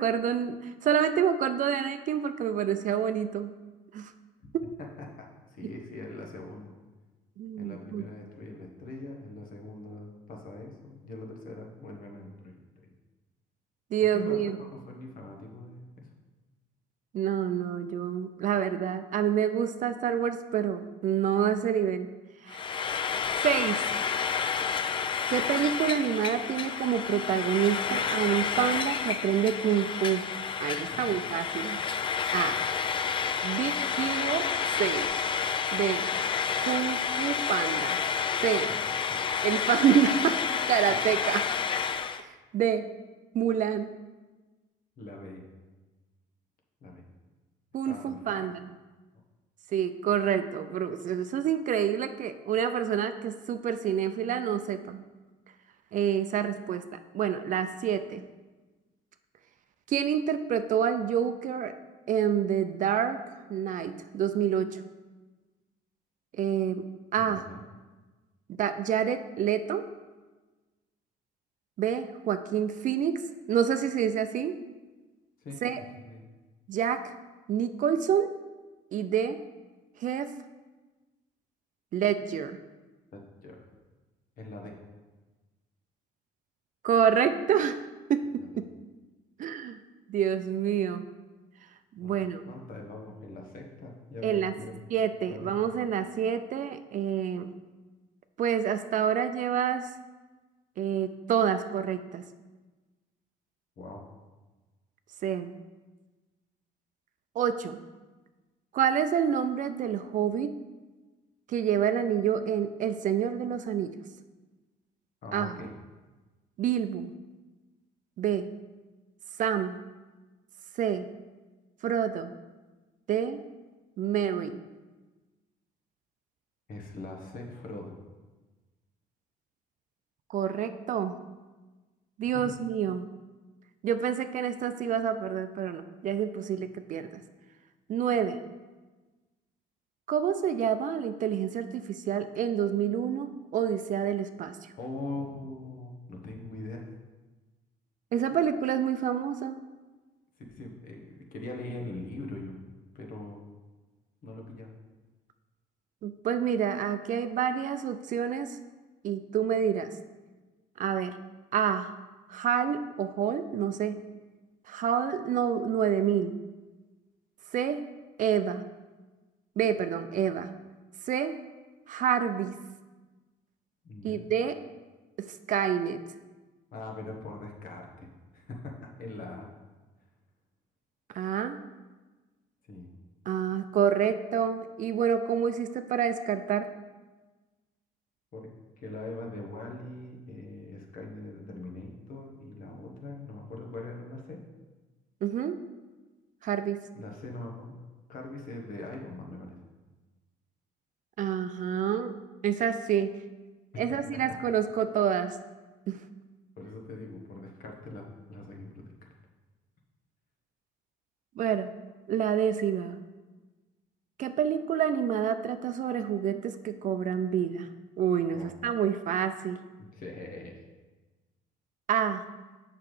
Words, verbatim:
Perdón, solamente me acuerdo de Anakin porque me parecía bonito. Sí, sí, es la segunda. En la primera destruye la estrella, en la segunda pasa eso, y en la tercera vuelven a destruir la estrella. No sé, Dios pero mío. no soy ni fanático de eso. No, no, yo, la verdad, a mí me gusta Star Wars, pero no a ese nivel. Seis. ¿Qué película animada tiene como protagonista a un panda que aprende Kung Fu? Ahí está muy fácil. A. Big Hero seis. B. Kung Fu Panda. C. El panda karateka. D. Mulan. La B. La B. Kung Fu Fácil. Panda. Sí, correcto, Bruce. Eso es increíble que una persona que es súper cinéfila no sepa eh, esa respuesta. Bueno, la siete. ¿Quién interpretó al Joker en The Dark Knight dos mil ocho? Eh, No sé. A. Da- Jared Leto. B. Joaquín Phoenix. No sé si se dice así. Sí, C. sí. Jack Nicholson. Y D. Heath Ledger. Ledger. Es la D. Correcto. La D. Dios mío. Bueno, Bueno, ¿cuántas vamos? En la sexta. Ya en las vamos bien. siete. A ver. Vamos en las siete. eh, pues hasta ahora llevas eh, todas correctas. Wow. Sí. ocho. ¿Cuál es el nombre del hobbit que lleva el anillo en El Señor de los Anillos? Ah, A. ok. Bilbo. B. Sam. C. Frodo. D. Merry. Es la C, Frodo. Correcto. Dios mío. Yo pensé que en estas sí ibas a perder, pero no. Ya es imposible que pierdas. nueve. ¿Cómo se llama la inteligencia artificial en dos mil uno, Odisea del Espacio? Oh, no tengo idea. Esa película es muy famosa. Sí, sí, eh, quería leer el libro yo, pero no lo pillaba. Pues mira, aquí hay varias opciones y tú me dirás. A ver, A. HAL o HAL, no sé. HAL no, nueve mil. C. Eva. B, perdón, Eva. C. Jarvis. Y Ya. D. Skynet. Ah, pero por descarte. En la A. Ah, Sí. ah, correcto. Y bueno, ¿cómo hiciste para descartar? Porque la Eva es de Wall-E, eh, Skynet de Terminator y la otra, no me acuerdo cuál era la C. Ujú, Jarvis. La C no me acuerdo. Jarvis es de Iron Man, me parece. Ajá, esas sí. Esas sí las conozco todas. Por eso te digo, por descarte la, la saqué por descarte. Bueno, la décima. ¿Qué película animada trata sobre juguetes que cobran vida? Uy, no, eso está Oh, muy fácil. sí. A.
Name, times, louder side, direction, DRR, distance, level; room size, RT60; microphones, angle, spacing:
voice 1, 0.0-3.5 3.9-4.1 7.4-8.1 13.9-14.6 17.1-22.1 22.4-22.6 23.4-23.9 25.3-30.2 30.6-31.8 32.3-32.5 33.4-34.5 34.8-35.1 35.7-36.1 36.6-38.0 38.4-38.7 39.4-41.4 42.5-42.8 43.3-43.9 47.7-48.6 49.7-55.0 55.9-56.8 57.1-58.2 59.9-61.7 62.1-63.2 63.5-64.8 66.3-66.8 67.1-67.4 68.5-69.8 71.8-73.1 73.5-74.5 75.6-75.8 76.7-77.0 77.5-78.3 78.9-79.4 80.0-80.3 81.9-82.6 86.8-87.8 88.1-88.4 89.4-89.8 90.1-91.0 92.0-92.4 94.2-94.5 94.9-97.5 98.4-99.9 100.8-102.2 105.2-105.5 107.4-107.8 108.7-110.5 111.5-113.9 115.3-115.5 116.6-117.1 118.2-118.5 119.4-119.8 120.8-121.0 121.8-122.3 123.1-123.4 124.0-124.6 130.3-131.1 132.2-133.0 133.8-137.2 137.9-138.4 140.1-144.6 148.1-149.6 156.0-158.6 159.0-159.9 160.8-161.1 161.5-161.9 162.3-164.0 164.7-166.3 167.5-167.8 168.2-168.6 169.6-170.5 171.1-171.3 171.9-172.6 174.0-174.5 175.2-176.0 181.1-181.6 183.3-186.7 195.2-195.6 196.4-196.8 201.2-202.1 202.4-203.1 203.8-205.3 205.9-206.0 211.4-211.7 212.1-213.0 214.2-217.7 218.0-219.6 221.9-222.2, right 9 dB, 50° right, 10 dB, 0.4 m, -28 dB
voice 2, 4.8-6.7 7.6-12.9 14.1-16.1 30.9-31.3 32.4-32.7 39.1-39.2 45.0-45.4 46.8-47.1 47.9-48.5 67.3-67.6 75.4-76.2 83.1-83.7 84.4-84.8 92.0-94.7 95.3-95.7 103.8-104.1 115.2-115.7 126.7-127.9 132.3-132.5 144.8-146.9 150.5-152.6 152.9-153.4 154.2-154.7 173.8-174.2 176.7-179.5 182.7-182.9 188.3-188.5 188.8-194.4 196.9-197.8 198.1-199.6 203.7-204.4 206.6-209.1 218.3-218.5 219.8-220.6, left 2 dB, 55° left, 2 dB, 1.3 m, -42 dB
Frying (food), 22.5-42.2, left 6 dB, 30° left, 0.3 m, -30 dB
7.1 x 5.8 x 3.2 m, 1.2 s
cardioid pair, 110°, 17 cm